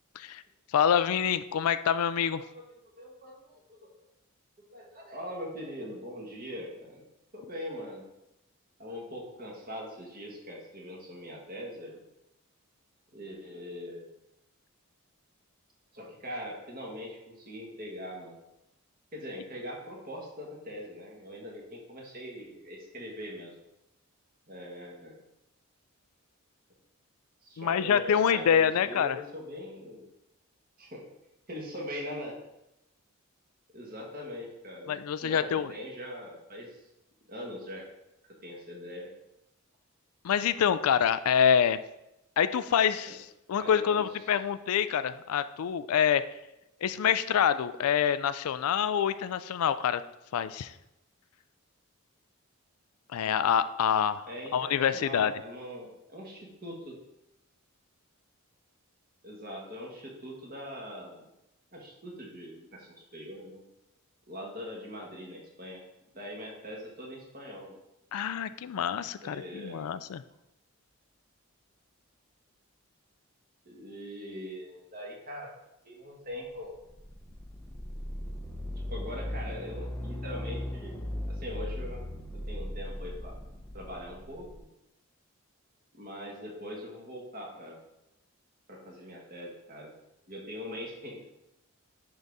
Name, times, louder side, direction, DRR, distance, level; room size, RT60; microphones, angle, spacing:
voice 1, 0.7-2.4 27.6-29.2 34.9-35.7 40.2-41.8 42.4-43.2 43.5-46.2 46.8-50.0 50.3-50.7 53.1-55.3 68.1-70.2, left 8 dB, 80° left, 13 dB, 0.4 m, -26 dB
voice 2, 2.2-2.6 3.0-3.9 4.6-7.0 7.3-8.1 8.8-12.0 13.1-14.1 15.9-18.4 19.1-23.5 24.5-25.2 27.4-30.0 30.8-31.0 31.5-32.3 33.7-36.8 37.3-37.9 38.4-39.1 43.6-44.0 54.3-57.0 59.2-61.3 61.7-63.6 64.3-65.8 66.1-67.8 69.2-69.9 73.6-75.5 75.8-76.7 78.9-81.0 81.3-82.0 82.5-83.3 83.7-84.7 85.9-87.8 88.7-89.9 90.3-91.2, equal, 40° right, -2 dB, 1.7 m, -42 dB
Propeller movement, 76.6-84.6, left 1 dB, 10° left, 0.6 m, -38 dB
10.5 x 4.0 x 3.6 m, 0.90 s
head